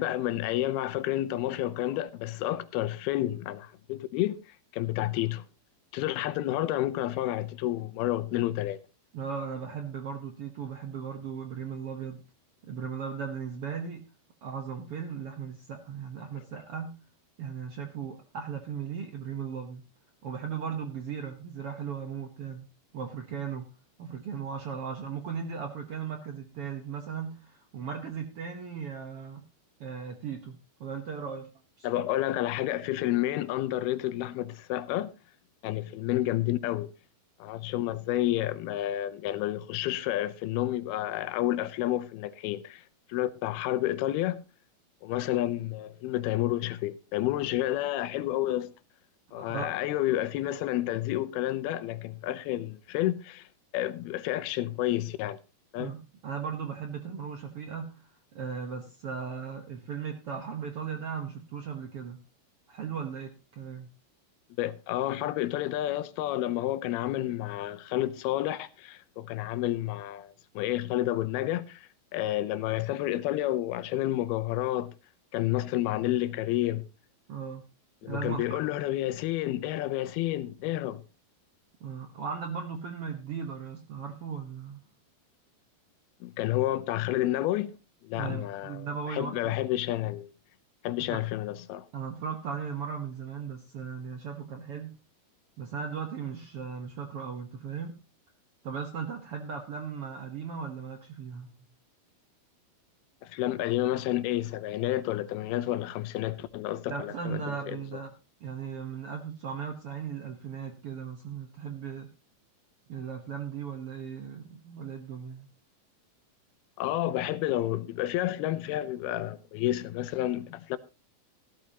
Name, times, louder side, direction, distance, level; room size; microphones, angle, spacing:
voice 1, 0.0-4.4 4.7-5.5 5.9-8.8 31.8-35.1 35.6-36.9 37.4-42.8 43.1-44.4 45.0-48.7 49.3-53.5 53.7-55.4 55.7-55.9 64.6-74.9 75.3-76.8 78.0-81.0 86.2-87.7 88.0-90.3 90.8-91.9 103.2-107.8 116.8-120.8, left 14 dB, 85° left, 2.8 m, -30 dB
voice 2, 9.1-12.2 12.6-14.0 14.4-17.0 17.4-19.8 20.2-22.7 22.9-23.7 24.0-29.4 29.8-31.5 31.8-31.9 49.4-49.7 55.8-62.2 62.7-63.9 77.3-77.6 78.0-78.6 81.8-84.8 88.2-89.5 91.1-91.2 91.9-94.9 95.6-97.9 98.6-101.5 106.9-108.1 108.4-112.1 112.9-115.5, right 6 dB, 80° right, 1.3 m, -37 dB
15.0 x 12.5 x 2.9 m
omnidirectional pair, 4.3 m